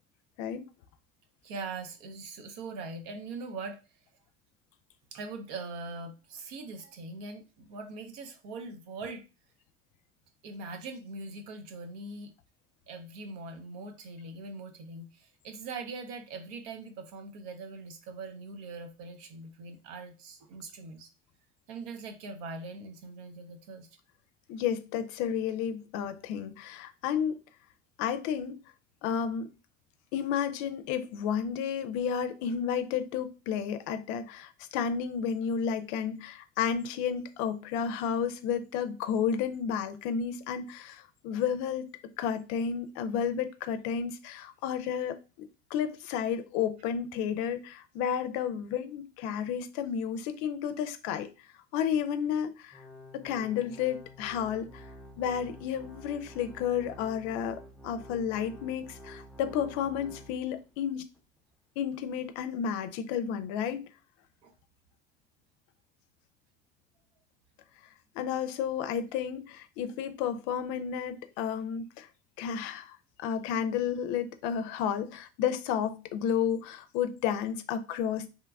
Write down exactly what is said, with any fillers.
right? Yeah, so, so right. And you know what? I would uh, see this thing, and what makes this whole world imagined musical journey every more more thrilling, even more thrilling. It's the idea that every time we perform together, we'll discover a new layer of connection between our ins- instruments. Sometimes like your violin, and sometimes like a thirst. Yes, that's a really uh, thing. And I think, um, imagine if one day we are invited to play at a standing venue like an ancient opera house with the golden balconies and velvet curtain, uh, velvet curtains, or a cliffside open theater where the wind carries the music into the sky, or even a a candlelit hall where every flicker or uh, of a light makes the performance feel in- intimate and magical one, right? And also I think if we perform in that um, ca- uh, candlelit uh, hall, the soft glow would dance across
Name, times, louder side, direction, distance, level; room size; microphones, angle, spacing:
voice 1, 1.4-3.8 5.1-9.3 10.4-12.3 12.9-21.1 21.7-23.9 64.4-64.5, right 3 dB, 70° right, 0.7 m, -42 dB
voice 2, 24.5-27.4 28.0-28.6 29.0-29.5 30.1-41.9 42.2-51.3 51.7-52.8 53.1-54.9 55.2-61.0 61.8-63.9 68.2-72.1 72.4-78.3, left 8 dB, 65° left, 0.5 m, -32 dB
Organ, 52.7-60.7 61.2-61.3 61.9-62.0, left 1 dB, 5° left, 0.5 m, -49 dB
2.9 x 2.2 x 2.3 m
hypercardioid pair, 75°, 33 cm